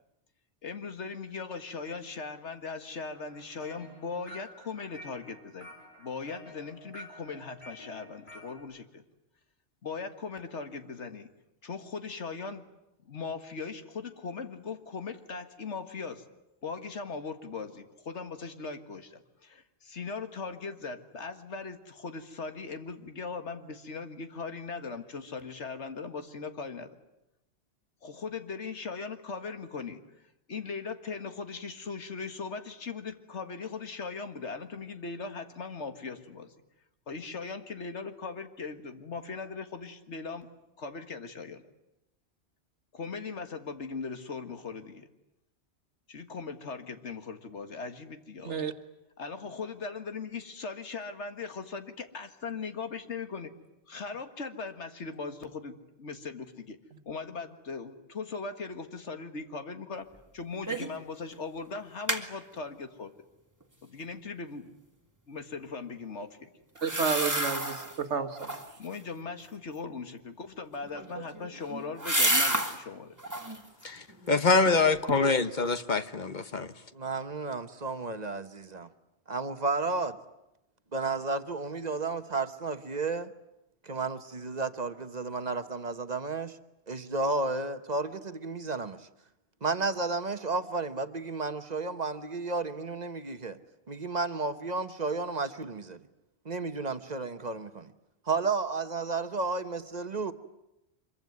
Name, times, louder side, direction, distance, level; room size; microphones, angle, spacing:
voice 1, 0.6-5.7 6.0-9.0 9.8-11.3 11.6-12.6 13.0-16.2 16.6-26.9 28.0-30.0 30.5-36.5 37.1-40.5 40.8-41.6 42.9-45.1 46.1-48.6 49.2-53.5 53.9-56.8 57.1-60.1 60.3-63.1 63.8-64.7 65.3-66.5 68.8-73.2, left 4 dB, 90° left, 2.0 m, -39 dB
sound 1, 3.3-8.6, equal, 65° left, 6.9 m, -50 dB
sound 2, 60.7-61.0 61.3-61.4 61.8-62.3 66.8-68.0 68.3-68.9 70.8-72.8 73.2-73.6 74.1-74.7 75.1-75.2, right 1 dB, 15° right, 2.0 m, -30 dB
voice 2, 66.8-68.6, right 6 dB, 85° right, 1.8 m, -31 dB
voice 3, 73.8-76.7, left 3 dB, 45° left, 1.2 m, -25 dB
voice 4, 76.9-78.9 79.3-80.2 80.9-83.3 83.8-86.6 86.9-89.1 89.6-93.6 93.9-96.0 96.4-97.9 98.3-100.3, right 3 dB, 40° right, 1.2 m, -32 dB
25.0 x 23.0 x 9.5 m
omnidirectional pair, 1.1 m